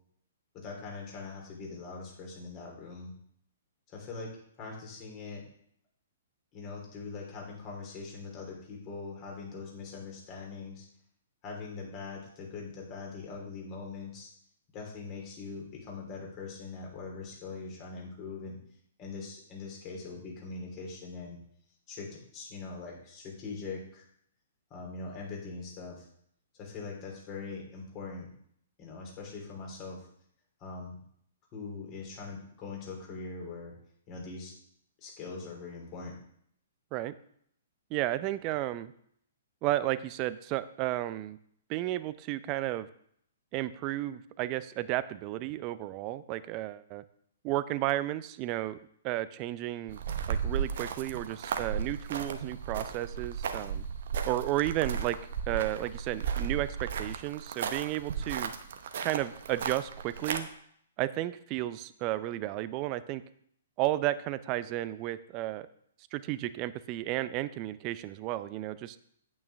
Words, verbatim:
without kind of trying to have to be the loudest person in that room. So I feel like practicing it, you know, through like having conversation with other people, having those misunderstandings, having the bad, the good, the bad, the ugly moments definitely makes you become a better person at whatever skill you're trying to improve. And in this in this case, it would be communication and strate- you know, like strategic, um, you know, empathy and stuff. So I feel like that's very important, you know, especially for myself, um, who is trying to go into a career where, you know, these skills are very important. Right. Yeah, I think um li- like you said, so um being able to kind of improve, I guess, adaptability overall, like uh work environments, you know, uh changing like really quickly, or just uh, new tools, new processes, um or or even like uh like you said, new expectations. So being able to kind of adjust quickly, I think feels uh, really valuable, and I think all of that kind of ties in with uh, strategic empathy and and communication as well. You know, just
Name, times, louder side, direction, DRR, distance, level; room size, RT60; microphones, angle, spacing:
voice 1, 0.5-3.1 3.9-5.5 6.5-10.9 11.4-14.3 14.7-18.6 19.0-21.4 21.9-24.1 24.7-26.1 26.5-28.3 28.8-30.1 30.6-30.9 31.5-33.7 34.1-34.5 35.0-36.2, left 4 dB, 30° left, -1 dB, 3.3 m, -42 dB
voice 2, 37.9-38.9 39.6-41.4 41.7-42.9 43.5-47.0 47.4-48.8 49.0-50.0 50.3-53.8 54.2-55.2 55.5-58.5 59.0-60.5 61.0-63.2 63.8-65.7 66.1-69.0, right 15 dB, 30° right, 15 dB, 0.5 m, -33 dB
sound 1, 49.9-60.4, right 7 dB, 55° right, 0.8 m, -35 dB
8.8 x 8.5 x 3.5 m, 0.67 s
figure-of-eight pair, 120°, 0 cm